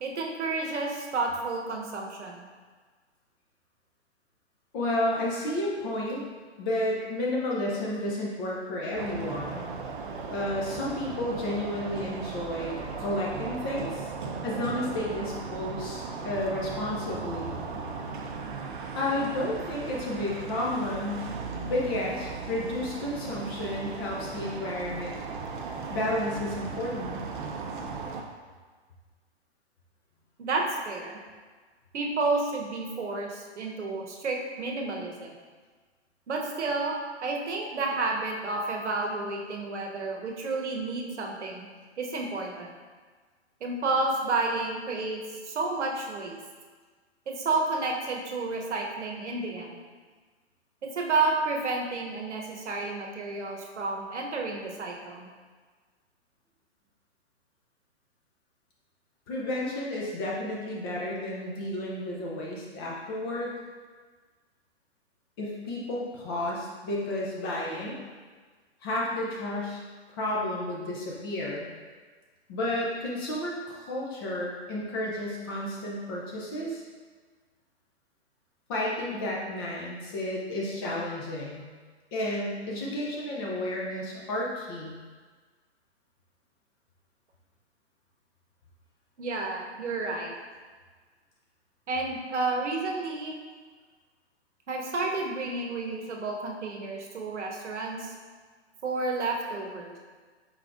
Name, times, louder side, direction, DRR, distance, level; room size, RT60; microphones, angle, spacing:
voice 1, 0.0-2.4 5.3-5.4 30.4-31.2 31.9-35.4 36.3-36.9 37.2-41.7 42.0-42.7 43.6-46.4 47.3-49.8 50.8-55.3 89.2-90.3 91.9-93.4 94.7-98.1 98.8-99.9, right 3 dB, 85° right, 1 dB, 0.9 m, -31 dB
voice 2, 4.7-6.2 6.6-9.7 10.3-14.1 14.4-17.5 18.9-21.3 21.7-25.2 25.9-27.2 59.3-63.5 65.4-68.0 68.8-69.8 70.1-71.7 72.5-76.8 78.7-81.7 82.1-85.0, left 1 dB, 20° left, -4 dB, 0.5 m, -32 dB
sound 1, 8.9-28.2, right 4 dB, 50° right, 0.5 m, -37 dB
4.7 x 3.6 x 2.5 m, 1.4 s
hypercardioid pair, 140°, 34 cm